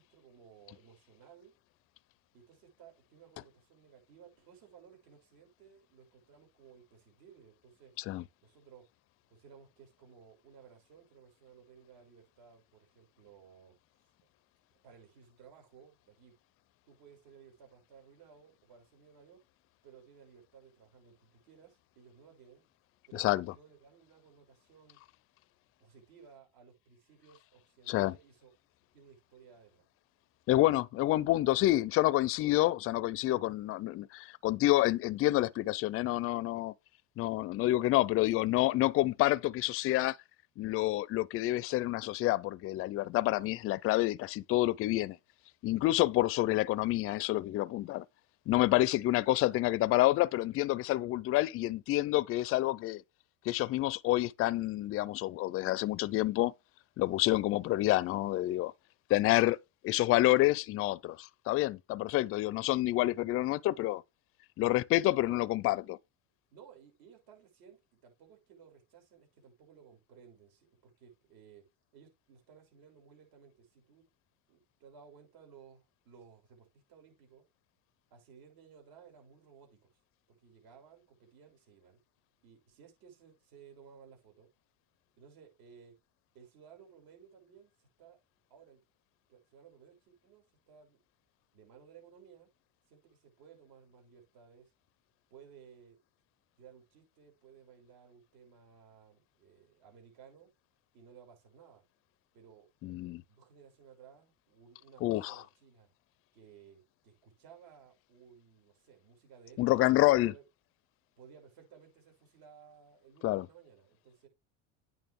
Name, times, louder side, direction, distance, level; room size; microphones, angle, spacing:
voice 1, 0.0-1.5 2.3-7.9 8.4-8.9 9.3-13.8 14.7-16.3 16.9-19.4 19.8-22.6 23.1-25.0 25.8-28.5 28.9-29.8 60.0-60.1 65.3-65.4 66.5-71.6 71.9-74.0 74.5-77.4 78.1-79.8 80.3-82.0 82.4-84.5 85.2-85.9 86.3-88.2 88.5-88.8 89.3-91.0 91.5-92.5 92.9-94.7 95.3-96.0 96.6-100.5 100.9-101.8 102.3-102.7 103.3-105.9 106.3-109.7 110.1-110.4 111.2-114.3, right 7 dB, 65° right, 6.4 m, -58 dB
voice 2, 23.1-23.5 27.9-28.1 30.5-36.7 37.2-40.2 40.6-45.2 45.6-48.0 48.5-53.0 53.5-56.5 57.0-58.7 59.1-59.6 59.8-64.0 64.6-66.0 102.8-103.2 105.0-105.4 109.6-110.3 113.2-113.5, left 17 dB, 35° left, 0.4 m, -28 dB
9.2 x 5.9 x 3.6 m
supercardioid pair, 115°, 39 cm